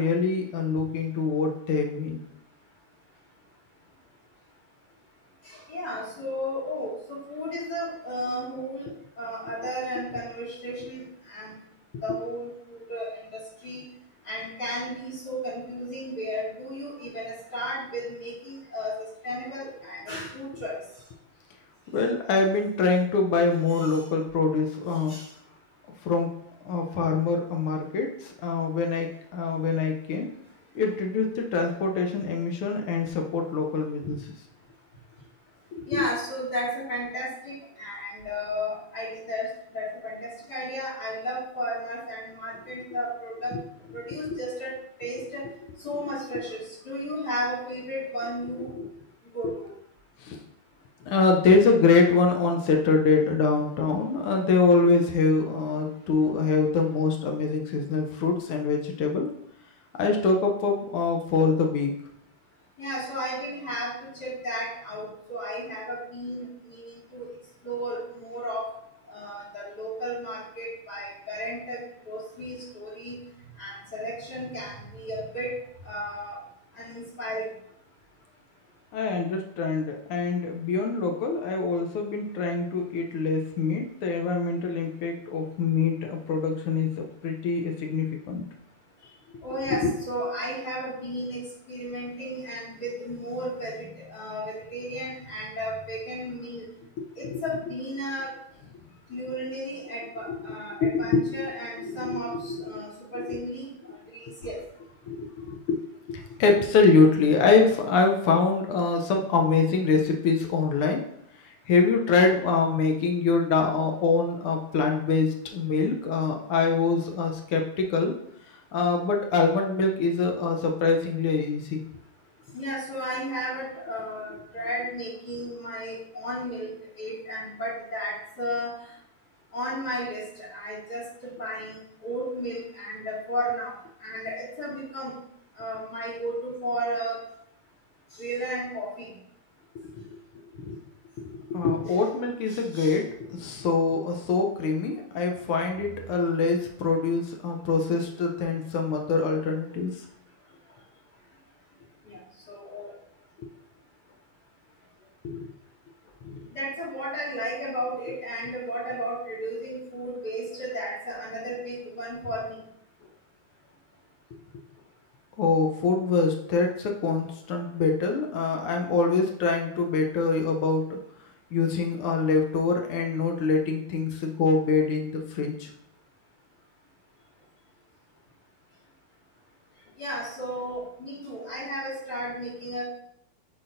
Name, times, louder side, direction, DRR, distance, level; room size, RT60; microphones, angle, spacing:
voice 1, 0.0-2.2 11.9-12.0 21.9-25.1 26.0-26.3 26.6-30.3 30.7-34.2 35.8-36.1 43.5-43.6 44.3-44.4 48.7-48.9 50.2-50.4 51.1-59.3 59.9-61.9 78.9-88.4 89.7-89.9 97.3-97.4 100.3-100.4 100.8-101.5 101.8-102.6 103.3-103.4 105.1-105.8 106.1-111.0 111.4-118.1 118.7-121.8 139.8-140.2 140.5-140.8 141.4-150.0 155.2-155.5 156.2-156.5 165.4-171.0 171.5-175.7, left 4 dB, 85° left, 3 dB, 1.2 m, -24 dB
voice 2, 5.5-8.9 9.2-11.0 11.3-11.6 12.0-13.2 13.6-13.8 14.2-20.8 23.7-23.9 25.1-25.3 35.9-43.5 43.9-45.4 45.8-48.7 49.3-49.7 62.8-67.3 67.6-68.7 69.1-71.8 72.1-73.2 73.6-75.5 75.8-76.4 76.8-77.5 89.4-91.4 91.7-96.6 97.2-98.3 99.1-103.7 104.1-104.6 122.5-128.8 129.5-133.8 134.0-135.1 135.6-137.2 138.2-139.1 141.9-142.0 142.5-143.0 152.5-152.9 156.5-162.5 180.0-182.8, equal, 40° left, -7 dB, 2.3 m, -34 dB
10.0 x 4.0 x 2.5 m, 0.71 s
omnidirectional pair, 3.3 m